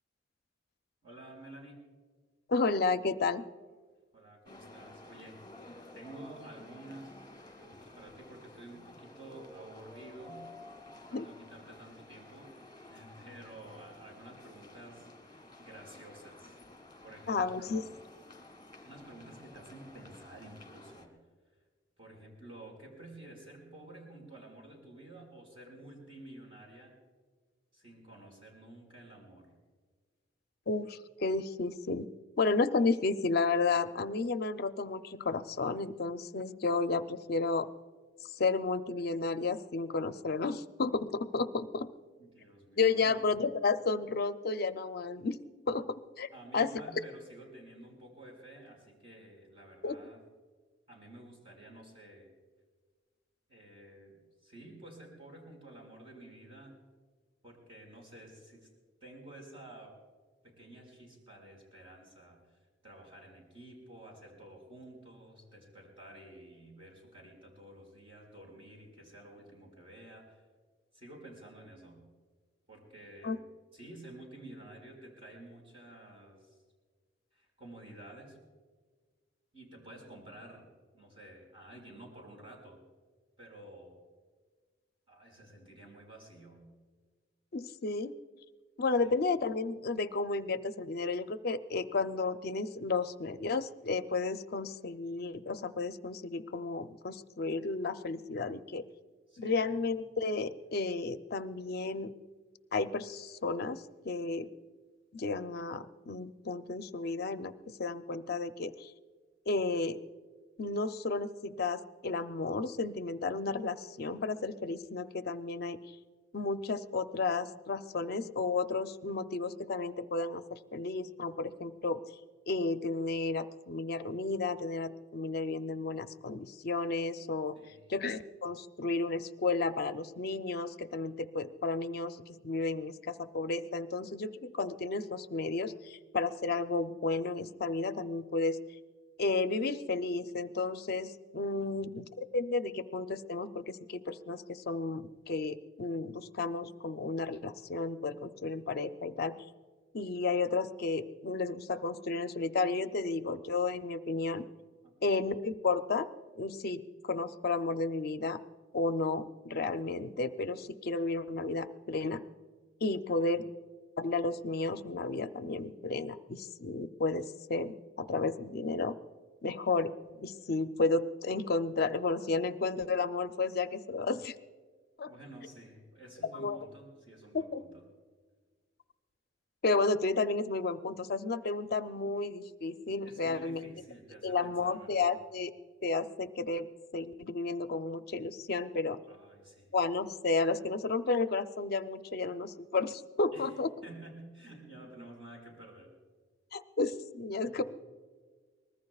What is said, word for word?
Hola Melanie, Hola, ¿qué tal? hola, ¿cómo estás? Oye, tengo algunas preguntas para ti porque estoy un poquito aburrido, no quiero quitarte tanto tiempo, pero a- algunas preguntas graciosas. Por Ah, muchis- ejemplo, unas preguntas que te hacen pensar incluso. Por ejemplo, ¿qué prefieres, ser pobre junto al amor de tu vida o ser multimillonaria sin conocer nunca el amor? Uf, qué difícil. Bueno, no es tan difícil, la verdad. A mí ya me han roto mucho el corazón, entonces yo ya prefiero ser multimillonaria sin conocer el amor. Dios Yo mío, ya por otro bueno. corazón roto ya no mando. A mí Así igual, pero sigo teniendo un poco de fe, así que la verdad, a mí me gustaría, no sé, eh, sí, pues ser pobre junto al amor de mi vida, porque no sé, si tengo esa pequeña chispa de esperanza, trabajar en equipo, hacer todo juntos, despertar y ver su carita todos los días, dormir y que sea lo último que vea. Sigo pensando en eso, que porque sí, ser multimillonario te trae muchas comodidades y te puedes comprar, no sé, a alguien, no por un rato, pero ay, se sentiría muy vacío. sí. Bueno, depende Sí, de- también de cómo inviertes el dinero. Yo creo que eh, cuando tienes los medios, eh, puedes conseguir, o sea, puedes conseguir como construir la felicidad y que sí, realmente eh, también hay personas que llegan a un punto en su vida en la que se dan cuenta de que eh, no solo necesitas el amor sentimental, una relación para ser feliz, sino que también hay muchas otras razones o otros motivos que también te puedan hacer feliz, como por ejemplo eh, tener a tu familia reunida, tener a tu familia viviendo en buenas condiciones o yo que sé, sí, construir una escuela para los niños, que también te puede, para niños que viven en escasa pobreza. Entonces yo creo que cuando tienes los medios para hacer algo bueno en esta vida, también puedes eh, vivir feliz. Entonces, mm, ya depende de qué punto estemos, porque sí que hay personas que son, que mm, buscamos como una relación, poder construir en pareja y tal, y hay otras que les gusta construir en solitario. Yo te digo, yo en mi opinión, ajá, eh, no me importa si conozco el amor de mi vida o no realmente, pero sí quiero vivir una vida plena y poder darle a los míos una vida también plena. Y si puede ser a través del dinero, mejor. Y si puedo encontrar, bueno, si ya no encuentro el amor, pues ya que se lo va a hacer. bueno, sí, es un buen punto, sí, es un buen punto. Pero bueno, el tuyo también es muy buen punto. O sea, es una pregunta muy difícil Es muy realmente, difícil, te porque hace el amor pensar, te ¿verdad? hace, te hace querer seguir viviendo con mucha ilusión, pero Ay, sí. bueno, no sé, a los que nos rompen el corazón ya mucho ya no nos importa. Ya no tenemos nada que perder. Pues, ya es como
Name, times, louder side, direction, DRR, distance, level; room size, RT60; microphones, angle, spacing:
voice 1, 1.0-1.8 4.1-5.4 5.9-7.2 7.6-10.5 10.9-16.6 17.0-18.0 18.9-21.1 22.0-26.9 27.7-29.5 42.2-43.2 46.3-50.2 50.9-52.3 53.5-56.8 57.4-58.7 59.0-60.0 60.4-62.4 62.8-70.4 70.9-72.0 72.7-73.4 73.7-76.6 77.3-78.4 79.5-80.7 80.9-82.8 83.4-84.0 85.1-86.6 89.0-89.2 99.3-99.8 127.5-127.9 141.6-141.7 154.8-154.9 163.1-163.3 175.0-177.8 183.0-185.1 189.1-189.7 193.3-195.9 197.4-197.6, right 1 dB, 30° right, -2 dB, 5.4 m, -51 dB
voice 2, 2.5-3.5 11.1-11.3 17.3-17.8 30.7-37.7 38.4-41.9 42.8-45.4 45.7-46.3 46.5-46.7 49.8-50.0 73.2-73.4 87.5-88.1 88.8-98.8 99.4-102.1 102.7-104.5 105.1-107.5 107.8-108.9 109.5-110.0 110.6-115.8 116.3-122.0 122.5-127.5 127.9-132.2 132.4-138.6 139.2-149.4 149.9-154.4 155.0-156.1 156.4-158.4 158.7-162.2 162.8-163.5 164.0-168.9 169.4-174.3 175.0-175.1 176.3-176.6 177.3-177.6 179.6-183.6 184.2-185.5 185.8-186.7 186.9-189.0 189.7-193.7 196.5-197.6, left 3 dB, 55° left, 10 dB, 0.6 m, -32 dB
sound 1, 4.5-21.1, left 2 dB, 25° left, 2.1 m, -53 dB
24.0 x 20.0 x 2.4 m, 1.5 s
head